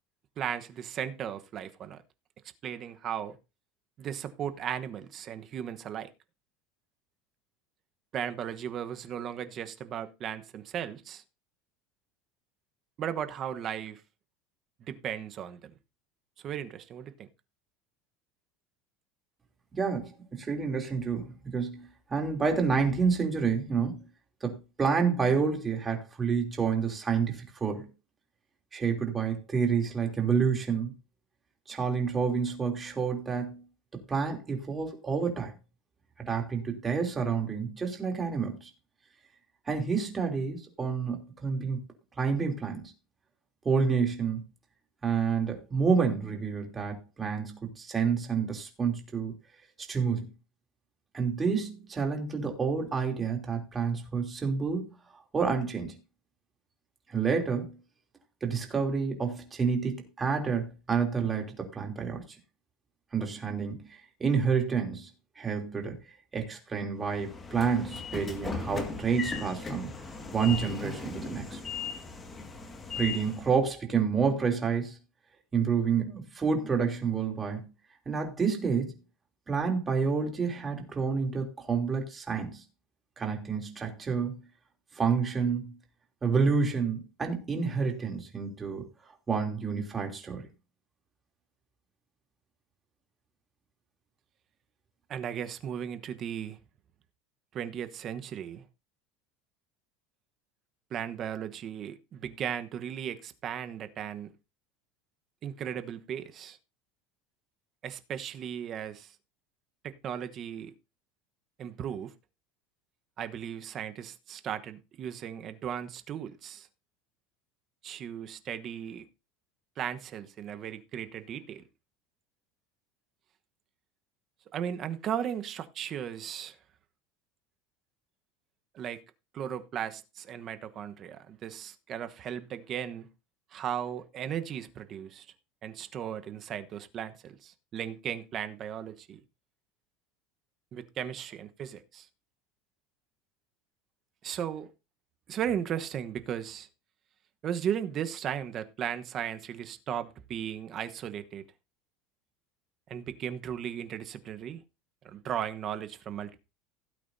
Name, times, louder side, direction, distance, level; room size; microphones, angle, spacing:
voice 1, 0.4-2.0 2.6-3.4 4.0-6.1 8.1-11.2 13.0-14.0 14.8-15.8 16.4-17.3 95.1-96.6 97.5-98.6 100.9-104.3 105.4-106.6 107.8-109.1 109.8-110.7 111.6-112.1 113.2-116.7 117.8-119.1 119.8-121.6 124.5-126.6 128.7-129.0 129.3-133.1 133.5-135.3 135.6-139.2 140.7-142.1 144.2-144.7 145.3-146.7 147.4-151.4 152.9-154.6 155.0-156.4, right 9 dB, 40° right, 1.1 m, -36 dB
voice 2, 19.7-24.0 24.4-27.9 28.7-30.9 31.7-33.6 34.1-35.5 36.3-38.7 39.7-41.8 42.2-42.9 43.6-44.4 45.0-49.3 49.9-50.3 51.1-54.9 55.3-56.0 57.1-57.7 58.4-62.2 63.1-63.9 64.2-65.1 65.4-66.0 66.3-69.9 70.3-71.6 73.0-75.0 75.5-77.7 78.0-78.9 79.5-82.6 83.2-84.4 84.9-85.7 86.2-88.8 89.3-90.5, right 5 dB, 20° right, 3.0 m, -29 dB
Train / Sliding door, 67.1-73.6, left 4 dB, 20° left, 1.8 m, -38 dB
16.5 x 8.5 x 2.7 m
supercardioid pair, 135°, 0 cm